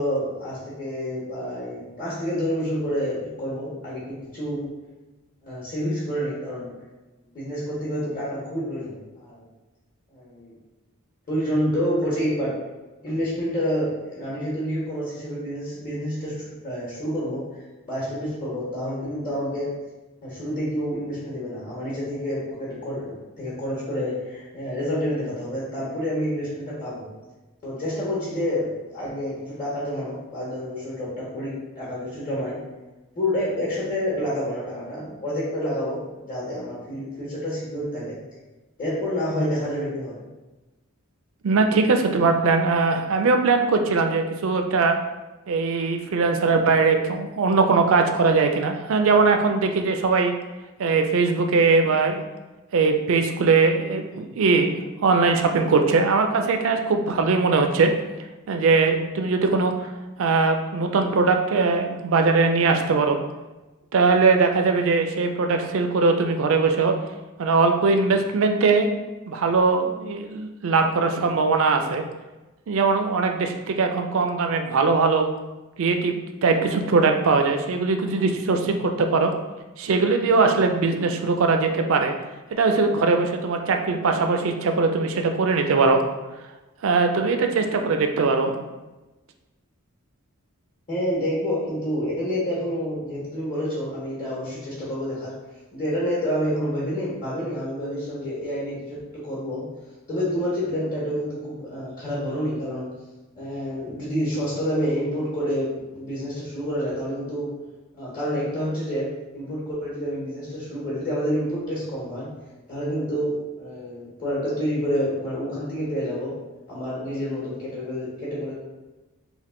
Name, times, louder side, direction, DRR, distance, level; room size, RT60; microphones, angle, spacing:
voice 1, 0.0-4.7 5.4-6.7 7.3-9.4 10.1-10.5 11.3-12.5 13.0-17.4 17.8-19.7 20.2-27.1 27.6-32.6 33.2-38.2 38.8-40.2 90.9-95.3 95.7-99.7 100.1-102.9 103.4-107.5 107.9-112.3 112.7-116.3 116.7-118.5, equal, 40° left, -9 dB, 1.2 m, -28 dB
voice 2, 41.4-44.9 45.5-50.3 50.8-52.2 52.7-57.9 58.5-59.9 60.2-63.2 63.9-66.9 67.4-68.9 69.3-72.0 72.7-75.3 75.8-76.1 76.4-79.3 79.8-82.1 82.5-86.0 86.8-88.6, right 4 dB, 65° right, 5 dB, 0.4 m, -21 dB
3.5 x 2.5 x 3.7 m, 1.1 s
head